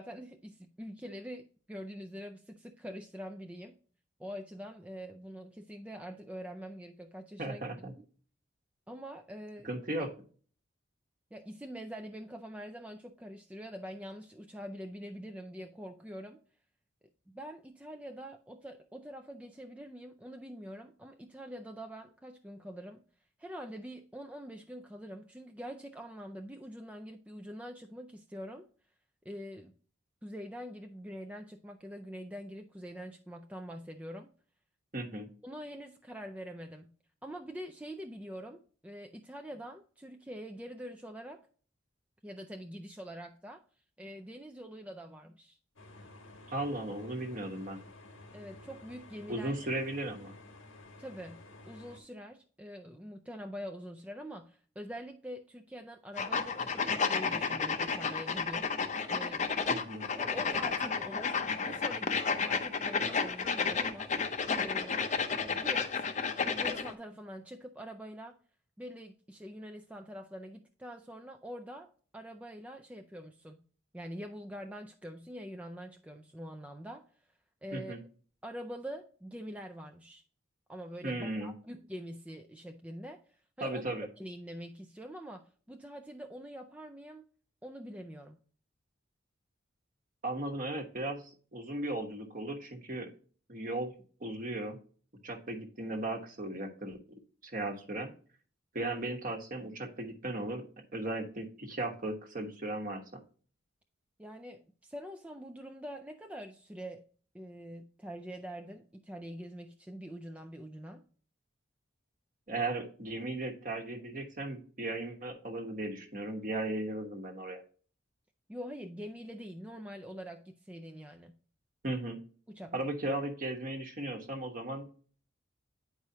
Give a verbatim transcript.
Zaten ülkeleri gördüğünüz üzere sık sık karıştıran biriyim. O açıdan e, bunu kesinlikle artık öğrenmem gerekiyor. Kaç yaşına geldim. Ama e, Sıkıntı yok. ya isim benzerliği benim kafam her zaman çok karıştırıyor da ben yanlış uçağa bile binebilirim diye korkuyorum. Ben İtalya'da o, ta- o tarafa geçebilir miyim onu bilmiyorum. Ama İtalya'da da ben kaç gün kalırım? Herhalde bir on on beş gün kalırım. Çünkü gerçek anlamda bir ucundan girip bir ucundan çıkmak istiyorum. Ee, Kuzeyden girip güneyden çıkmak ya da güneyden girip kuzeyden çıkmaktan bahsediyorum. Hı hı. Buna henüz karar veremedim. Ama bir de şeyi de biliyorum. Ee, İtalya'dan Türkiye'ye geri dönüş olarak ya da tabii gidiş olarak da e, deniz yoluyla da varmış. Allah Allah, onu bilmiyordum ben. Evet, çok büyük Uzun gemiler. sürebilir ama. Tabii uzun sürer. E, muhtemelen bayağı uzun sürer ama özellikle Türkiye'den arabayla uçup gitmeyi düşünüyorum İtalya'ya bir gün. E, Hı hı. O tatil olur. Bir sonraki yıl artık olacak mı bilmiyorum ama e, direkt Yunanistan tarafından çıkıp arabayla belli işte Yunanistan taraflarına gittikten sonra orada arabayla şey yapıyormuşsun. Yani ya Bulgar'dan çıkıyormuşsun ya Yunan'dan çıkıyormuşsun o anlamda. Hı E, hı. Arabalı gemiler varmış. Ama böyle bayağı Hmm. yük gemisi şeklinde. Hani Tabii onu da tabii. deneyimlemek istiyorum ama bu tatilde onu yapar mıyım? Onu bilemiyorum. Anladım, evet, biraz uzun bir yolculuk olur çünkü yol uzuyor. Uçakla gittiğinde daha kısalacaktır seyahat süren. Yani benim tavsiyem uçakla gitmen olur. Özellikle iki haftalık kısa bir süren varsa. Yani sen olsan bu durumda ne kadar süre e, tercih ederdin İtalya'yı gezmek için bir ucundan bir ucuna? Eğer gemiyle tercih edeceksem bir ayımı alırdı diye düşünüyorum. Bir ay ayırırdım ben oraya. Yo hayır gemiyle değil normal olarak gitseydin yani Hı hı. uçakla. Araba kiralayıp gezmeyi düşünüyorsam o zaman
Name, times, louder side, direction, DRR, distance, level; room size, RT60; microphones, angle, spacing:
voice 1, 0.0-3.7 4.2-7.6 8.0-8.1 8.9-9.7 10.0-10.1 11.3-16.4 17.3-23.0 23.4-28.7 29.3-29.7 30.2-34.3 35.4-36.9 37.2-41.4 42.2-43.6 44.0-45.6 48.3-49.5 51.0-51.4 51.7-58.7 59.1-59.5 60.2-64.1 64.5-65.1 65.4-66.0 66.4-68.4 68.8-73.6 73.9-77.2 77.6-78.0 78.4-80.2 80.7-83.8 84.2-87.3 87.6-88.4 104.2-107.0 107.3-111.0 118.5-121.4 122.5-122.8, equal, 5° right, 4 dB, 0.4 m, -45 dB
voice 2, 7.4-7.9 9.6-10.1 34.9-35.3 46.5-47.8 49.3-50.3 59.7-60.1 77.7-78.0 81.0-81.5 83.6-84.1 90.2-93.1 93.5-93.9 94.2-94.8 95.2-97.0 97.4-98.1 98.7-100.7 100.9-103.2 112.5-117.6 121.8-122.2 122.7-124.9, right 2 dB, 45° right, 5 dB, 1.2 m, -36 dB
sound 1, 45.8-52.0, left 2 dB, 90° left, 1.4 m, -52 dB
sound 2, 56.2-66.9, left 5 dB, 35° left, 0.6 m, -32 dB
9.4 x 4.8 x 2.8 m, 0.43 s
head